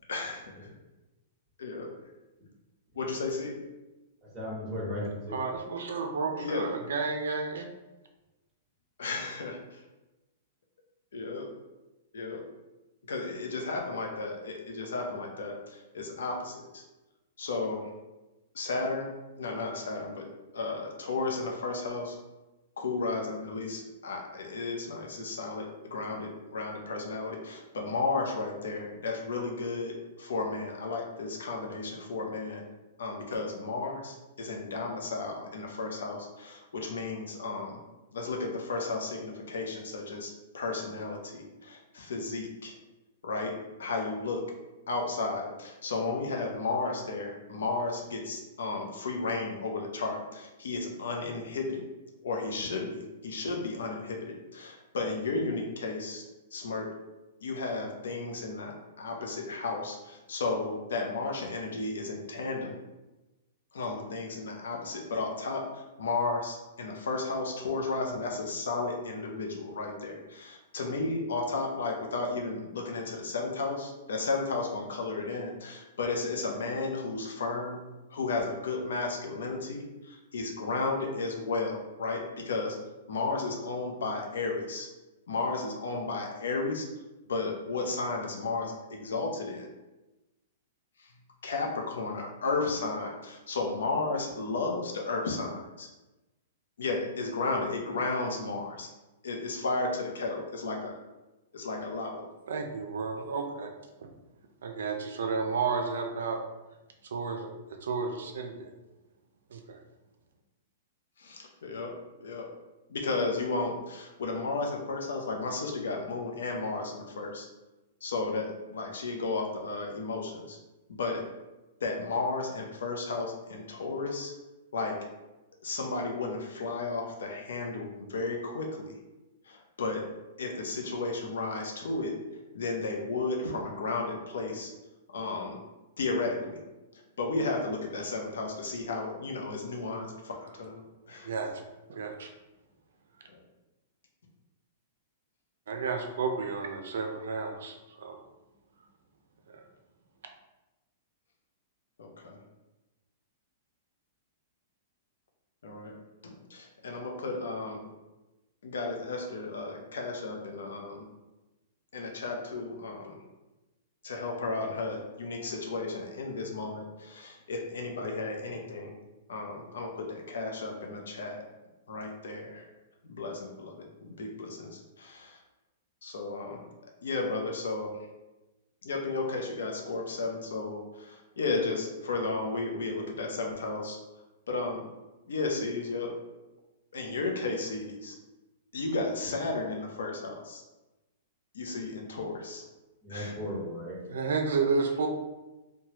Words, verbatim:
Yeah. What'd you say, C? I said I'm the right. Uh, what's her bro? Yeah. Gang, gang, gang. Yeah, yeah. Because it, it just happened like that. It, it just happened like that. It's opposites. So Saturn, no, not Saturn, but uh, Taurus in the first house, cool rising. At least I, it is nice. It's solid, grounded, grounded personality. But Mars right there, that's really good for a man. I like this combination for a man um, because Mars is in domicile in the first house, which means um, let's look at the first house signification, such as personality, physique, right? How you look outside. So when we have Mars there, Mars gets um, free reign over the chart. He is uninhibited, or he should be. He should be uninhibited. But in your unique case, Smirk, you have things in the opposite house. So that Martian energy is in tandem um, with things in the opposite. But on top, Mars in the first house, Taurus rising, that's a solid individual right there. To me, off top, like without even looking into the seventh house, that seventh house gonna color it in. But it's it's a man who's firm, who has a good masculinity. He's grounded as well, right? Because Mars is owned by Aries. Mars is owned by Aries, but what sign is Mars exalted in? Capricorn, an earth sign. So Mars loves the earth signs. Yeah, it's grounded. It grounds Mars. It, it's fire to the kettle. It's like a, it's like a lava. Thank you, brother. Okay, I got you. So that Mars have out towards the towards the city. Okay. Yep, yep. Because you um with a Mars in the first house, like my sister got Moon and Mars in the first, so that like she'd go off the uh, emotions. But that Mars in first house in Taurus, like somebody wouldn't fly off the handle very quickly. But if the situation rise to it, then they would from a grounded place, um, theoretically. But we have to look at that seventh house to see how, you know, it's nuanced and fine tuning. Gotcha, gotcha. I got Scorpio in the seventh house, so yeah. Okay. All right. And I'm gonna put um guys Esther uh, cash up in um in the chat too um to help her out in her unique situation in this moment. If anybody had anything, um I'm gonna put that cash up in the chat right there. Blessings, beloved, big blessings. So um yeah, brother. So yep, in your case you got Scorp seven. So yeah, just further on we we look at that seventh house. But um yeah, C's, yep. In your case, C's, you got Saturn in the first house. You see in Taurus. Yeah, horrible, right?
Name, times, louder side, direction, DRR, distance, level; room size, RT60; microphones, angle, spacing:
voice 1, 0.1-0.5 1.6-1.9 2.9-3.5 6.4-6.7 9.0-9.8 11.1-11.5 12.1-12.4 13.1-16.8 17.4-17.9 18.5-20.3 20.5-22.2 22.8-32.7 33.0-37.8 38.1-42.7 43.2-44.4 44.9-51.8 52.2-56.2 56.5-56.9 57.4-62.7 63.7-77.8 78.1-82.8 83.1-84.9 85.3-86.9 87.3-89.7 91.0-91.1 91.4-95.9 96.8-98.9 99.2-101.0 101.5-102.2 111.2-111.9 112.2-112.5 112.9-117.5 118.0-120.6 120.9-121.2 121.8-124.3 124.7-125.0 125.6-128.9 129.4-130.0 130.4-132.2 132.5-134.7 135.1-135.6 136.0-136.6 136.9-140.8 141.1-141.3 143.3-143.4 152.0-152.4 155.6-155.9 156.2-157.8 158.6-161.1 161.9-163.2 164.0-168.9 169.3-171.4 171.9-172.7 173.0-175.4 176.0-176.6 177.0-177.9 178.8-184.0 184.5-184.8 185.3-186.1 186.9-188.2 188.7-190.6 191.5-192.6 193.1-193.3, left 3 dB, 90° left, 1 dB, 0.6 m, -33 dB
voice 2, 4.2-5.4 193.0-194.0, left 1 dB, 20° right, -7 dB, 1.2 m, -36 dB
voice 3, 5.3-7.7 102.5-103.7 104.6-106.4 107.0-107.5 107.8-108.7 109.5-109.8 141.2-141.6 141.9-142.3 145.7-148.2 194.1-195.1, right 4 dB, 85° right, 3 dB, 0.4 m, -31 dB
3.1 x 2.2 x 2.8 m, 1.1 s
hypercardioid pair, 145°, 0 cm